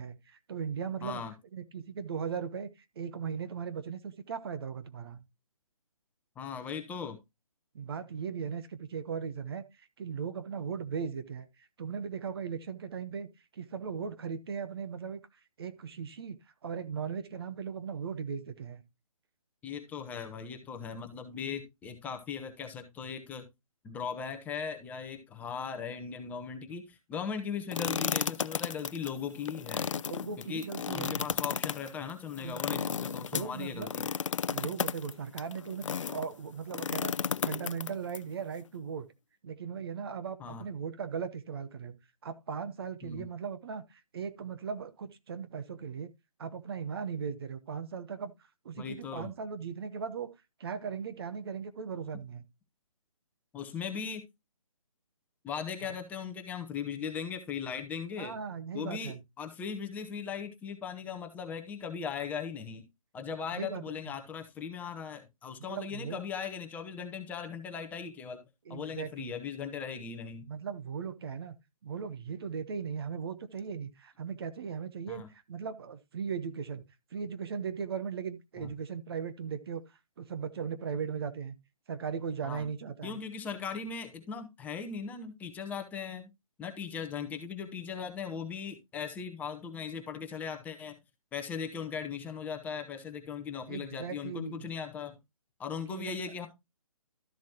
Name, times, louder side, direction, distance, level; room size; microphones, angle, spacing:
voice 1, 0.0-1.2 1.5-2.7 3.0-5.2 7.7-13.3 13.5-15.2 15.6-18.8 30.1-31.3 32.4-32.8 33.3-33.9 34.5-37.1 37.4-39.1 39.4-42.0 42.2-46.1 46.4-48.3 48.6-50.3 50.6-52.5 58.2-59.2 63.5-63.8 65.7-66.2 68.7-69.4 70.5-71.6 71.8-76.8 77.1-79.8 80.2-81.6 81.9-83.2 93.7-94.7 95.9-96.3, right 6 dB, 45° right, 1.0 m, -38 dB
voice 2, 1.0-1.3 6.4-7.2 19.6-23.5 23.8-29.9 30.5-34.0 40.4-40.6 43.0-43.2 48.8-49.3 53.5-54.2 55.4-58.4 58.7-62.8 63.1-68.4 68.7-70.5 75.1-75.3 78.6-78.7 82.4-82.7 83.0-86.3 86.6-90.9 91.3-95.1 95.6-96.5, left 6 dB, 10° left, 0.9 m, -38 dB
sound 1, 27.7-36.3 36.7-38.2, left 7 dB, 60° left, 0.5 m, -34 dB
13.0 x 7.3 x 2.9 m
figure-of-eight pair, 145°, 18 cm